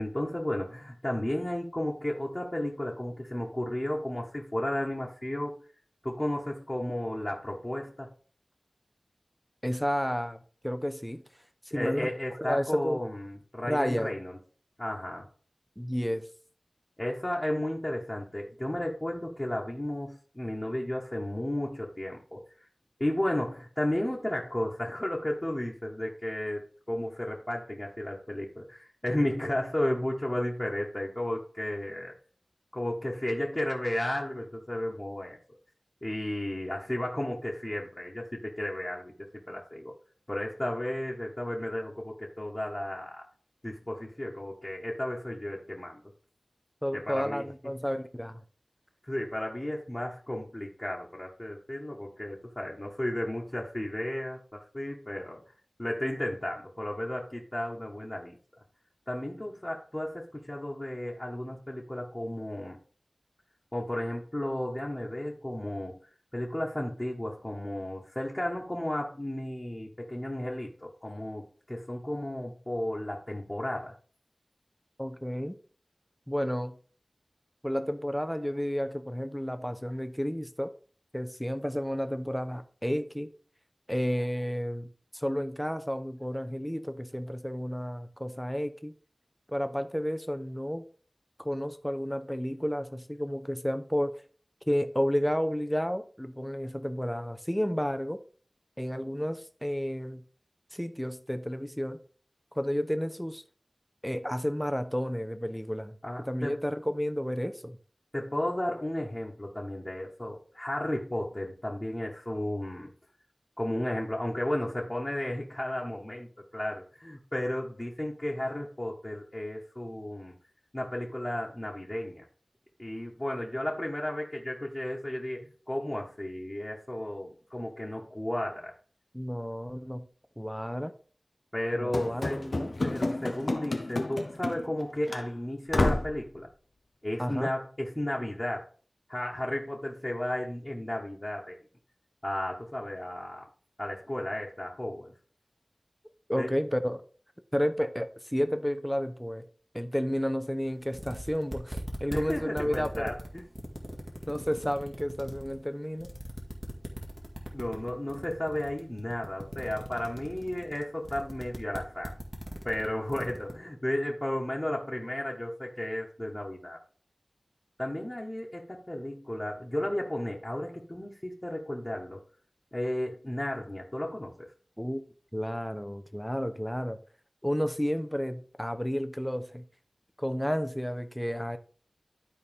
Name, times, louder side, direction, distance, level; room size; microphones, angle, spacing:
voice 1, 0.0-5.6 6.0-8.1 11.7-14.4 14.8-15.3 17.0-22.4 23.0-26.6 26.9-32.1 32.7-35.4 36.0-39.1 39.5-39.9 40.3-43.2 43.6-46.0 46.9-47.4 47.8-47.9 49.1-55.4 55.8-58.4 59.1-62.8 63.7-66.0 66.3-73.9 106.0-106.5 108.1-112.9 113.6-120.3 120.7-122.2 122.8-128.7 131.5-132.4 132.8-136.5 137.0-138.6 139.1-141.6 142.2-143.4 143.8-145.1 146.4-146.5 152.1-153.4 157.5-162.1 162.6-166.8 167.8-172.2 172.7-174.3, left 1 dB, 30° left, 1.5 m, -33 dB
voice 2, 9.6-11.2 11.7-12.1 12.4-13.0 13.7-14.1 15.8-16.3 46.8-48.4 75.0-75.6 76.3-76.7 77.6-80.7 81.1-83.3 83.9-88.9 89.5-90.8 91.4-94.1 94.7-98.2 98.8-100.2 100.7-102.0 102.5-103.4 104.0-106.0 106.2-107.8 129.1-130.1 130.4-130.9 131.7-132.7 137.2-137.5 146.3-147.0 147.5-149.5 149.7-153.1 154.3-156.1 174.8-175.0 175.3-177.0 177.4-179.6 180.2-181.6, equal, 5° left, 0.9 m, -31 dB
Run / Slam, 131.9-134.8 135.1-135.2 135.7-136.2, left 2 dB, 90° left, 0.8 m, -30 dB
sound 1, 150.6-150.7 150.9-155.6 156.0-163.5, equal, 25° right, 2.0 m, -40 dB
12.0 x 4.2 x 3.6 m
wide cardioid pair, 45°, 0 cm